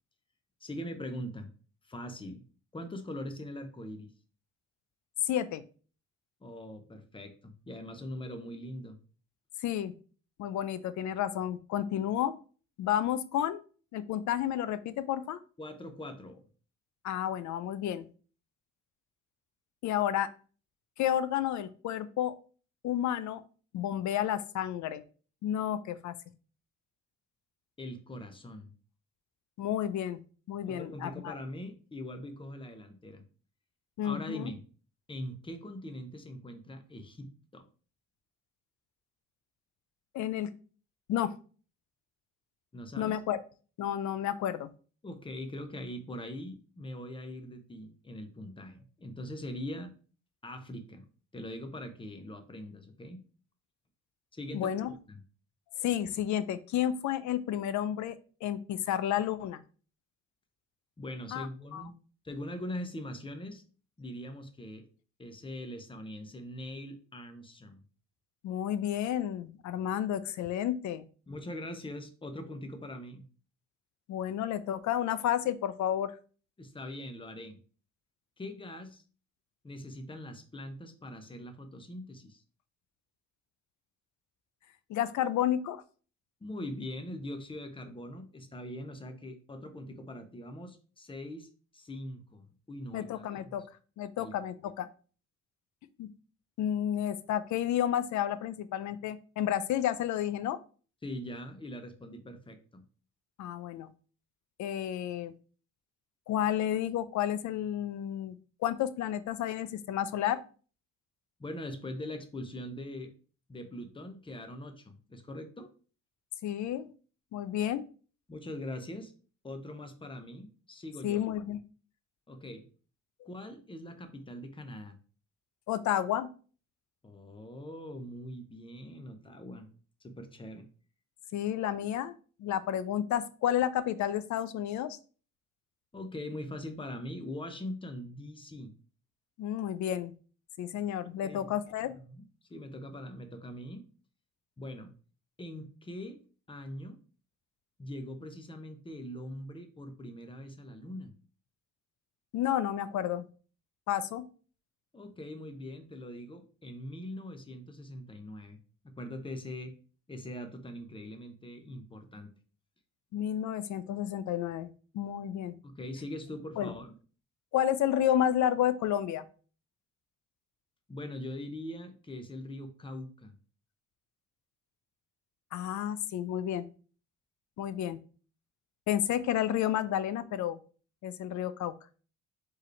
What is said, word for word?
Sigue mi pregunta. Fácil. ¿Cuántos colores tiene el arco iris? Siete. Oh, perfecto. Y además un número muy lindo. Sí, muy bonito, tiene razón. Continúo. Vamos con el puntaje, ¿me lo repite, porfa? Cuatro, cuatro. Ah, bueno, vamos bien. Y ahora, ¿qué órgano del cuerpo humano bombea la sangre? No, qué fácil. El corazón. Muy bien, muy bien. Otro puntico para mí y vuelvo y cojo la delantera. Ahora uh-huh. Dime, ¿en qué continente se encuentra Egipto? En el... No. ¿No sabes? No me acuerdo. No, no me acuerdo. Ok, creo que ahí, por ahí me voy a ir de ti en el puntaje. Entonces sería África. Te lo digo para que lo aprendas, ¿ok? Siguiente bueno, pregunta. Sí, siguiente. ¿Quién fue el primer hombre en pisar la luna? Bueno, ah, según, ah. según algunas estimaciones, diríamos que es el estadounidense Neil Armstrong. Muy bien, Armando, excelente. Muchas gracias. Otro puntico para mí. Bueno, le toca una fácil, por favor. Está bien, lo haré. ¿Qué gas necesitan las plantas para hacer la fotosíntesis? ¿Gas carbónico? Muy bien, el dióxido de carbono. Está bien, o sea que otro puntico para ti. Vamos, seis, cinco. Uy, no. Me toca, me toca, me toca, me toca. Está, ¿qué idioma se habla principalmente? En Brasil, ya se lo dije, ¿no? Sí, ya, y la respondí perfecto. Ah, bueno. Eh, ¿cuál le digo? ¿Cuál es el... ¿Cuántos planetas hay en el sistema solar? Bueno, después de la expulsión de, de Plutón quedaron ocho, ¿es correcto? Sí, muy bien. Muchas gracias. Otro más para mí. Sigo sí, yo. Muy bien. Ok. ¿Cuál es la capital de Canadá? Ottawa. Oh, muy bien, Ottawa. Súper chévere. Sí, la mía. La pregunta es, ¿cuál es la capital de Estados Unidos? Ok, muy fácil para mí. Washington, D C Muy bien. Sí, señor. ¿Le bien. toca a usted? Sí, me toca, para, me toca a mí. Bueno, ¿en qué año llegó precisamente el hombre por primera vez a la luna? No, no me acuerdo. Paso. Ok, muy bien, te lo digo. En mil novecientos sesenta y nueve. Acuérdate ese, ese dato tan increíblemente importante. mil novecientos sesenta y nueve. Muy bien. Ok, sigues tú, por bueno, favor. ¿Cuál es el río más largo de Colombia? Bueno, yo diría que es el río Cauca. Ah, sí, muy bien. Muy bien. Pensé que era el río Magdalena, pero es el río Cauca.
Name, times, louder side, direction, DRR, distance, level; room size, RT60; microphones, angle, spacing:
voice 1, 0.6-1.5 1.8-2.4 2.7-4.1 6.4-9.0 15.6-16.4 27.8-28.7 30.7-33.2 34.0-34.6 35.1-37.7 42.7-43.2 45.0-49.9 50.4-51.1 51.3-53.2 54.3-54.7 55.1-55.2 61.0-62.0 62.2-63.6 64.0-64.8 65.2-67.8 71.3-73.3 76.6-77.6 78.4-79.0 79.6-82.4 86.4-91.5 91.7-93.6 94.2-94.3 101.0-102.9 111.4-113.1 113.5-115.7 118.3-119.1 119.4-121.2 122.3-122.6 123.2-125.0 127.0-129.7 130.0-130.7 135.9-138.7 141.2-141.5 142.0-142.2 142.5-143.9 144.6-144.9 145.4-146.2 146.5-147.0 147.8-151.1 154.9-158.6 158.8-159.7 160.1-162.3 165.6-167.0 170.9-173.3, left 1 dB, 15° left, 7 dB, 0.8 m, -42 dB
voice 2, 5.2-5.6 9.6-9.9 10.4-12.3 12.8-13.6 13.9-15.4 17.0-18.1 19.8-20.3 21.0-22.3 22.8-23.4 23.7-25.0 25.4-26.1 29.6-30.2 30.5-31.3 34.0-34.5 40.1-40.5 41.1-41.3 43.0-43.4 43.8-44.7 54.5-54.9 55.8-58.2 58.4-59.6 61.3-61.8 68.4-71.1 74.1-76.1 84.9-85.8 92.9-93.6 94.0-94.9 96.0-96.1 96.6-100.6 103.4-103.9 104.6-105.3 106.3-108.3 108.6-110.4 116.4-116.9 117.3-117.9 121.0-121.6 125.7-126.3 131.3-132.1 132.4-135.0 139.4-140.1 140.6-142.0 152.3-153.3 153.9-154.3 163.1-165.5 166.6-166.7 167.5-169.3 175.5-176.7 177.6-178.0 178.9-180.6 181.0-181.7, left 11 dB, 70° left, 14 dB, 0.5 m, -31 dB
4.5 x 3.2 x 3.1 m, 0.38 s
cardioid pair, 90°, 30 cm